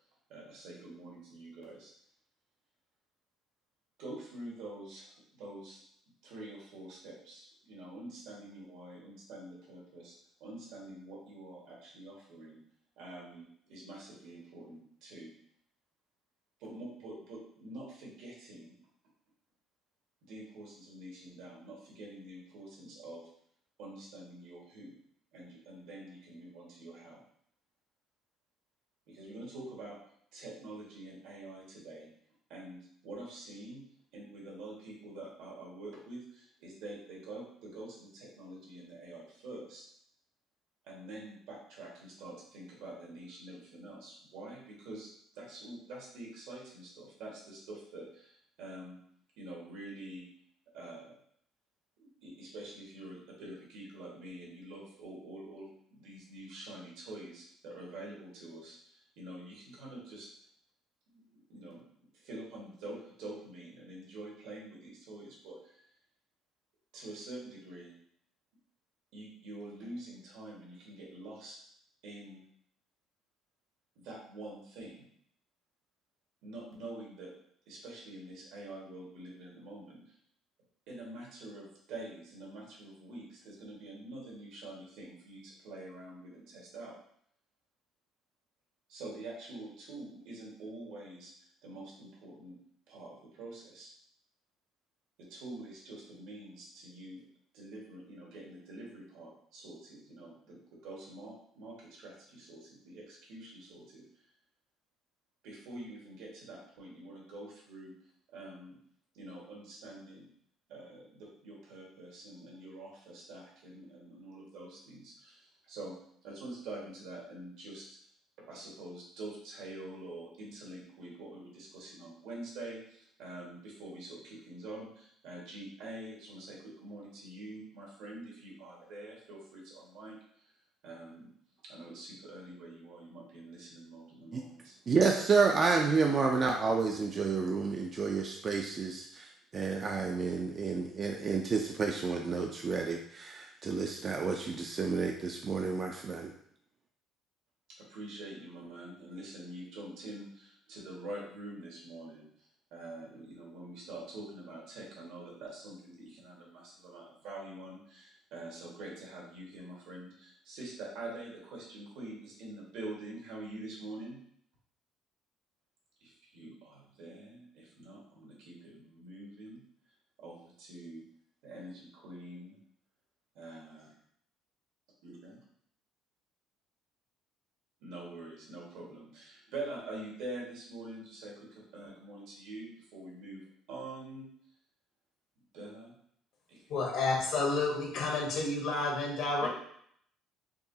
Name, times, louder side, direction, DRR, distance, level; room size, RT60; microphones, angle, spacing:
voice 1, 0.3-1.9 4.0-5.1 5.4-5.8 6.2-10.1 10.4-12.6 13.0-15.3 16.6-18.7 20.2-23.2 23.8-24.9 25.3-27.2 29.1-30.0 30.3-32.1 32.5-32.8 33.0-33.8 34.1-39.8 40.9-45.1 45.3-48.3 48.6-49.0 49.4-50.3 50.7-51.1 52.0-58.8 59.2-60.3 61.1-61.2 61.5-61.8 62.2-65.6 66.9-67.9 69.1-71.6 72.0-72.4 74.0-75.1 76.4-77.3 77.7-80.0 80.9-86.9 88.9-91.3 91.6-92.6 92.9-93.9 95.3-97.2 97.5-104.0 105.4-107.9 108.3-108.7 109.2-110.3 110.7-115.4 115.7-116.0 116.2-117.8 118.4-130.1 130.8-131.3 131.6-134.7 147.9-152.3 152.7-164.2 166.0-169.6 170.2-171.0 171.4-172.6 173.4-173.9 175.0-175.4 177.8-183.4 183.7-184.3 185.5-185.9 186.5-187.0 189.4-189.5, right 2 dB, 85° right, -3 dB, 1.6 m, -46 dB
voice 2, 134.9-146.3, right 4 dB, 30° right, 1 dB, 0.3 m, -30 dB
voice 3, 186.7-189.5, left 3 dB, 65° left, -1 dB, 1.2 m, -30 dB
4.7 x 3.0 x 2.7 m, 0.66 s
cardioid pair, 150°, 0 cm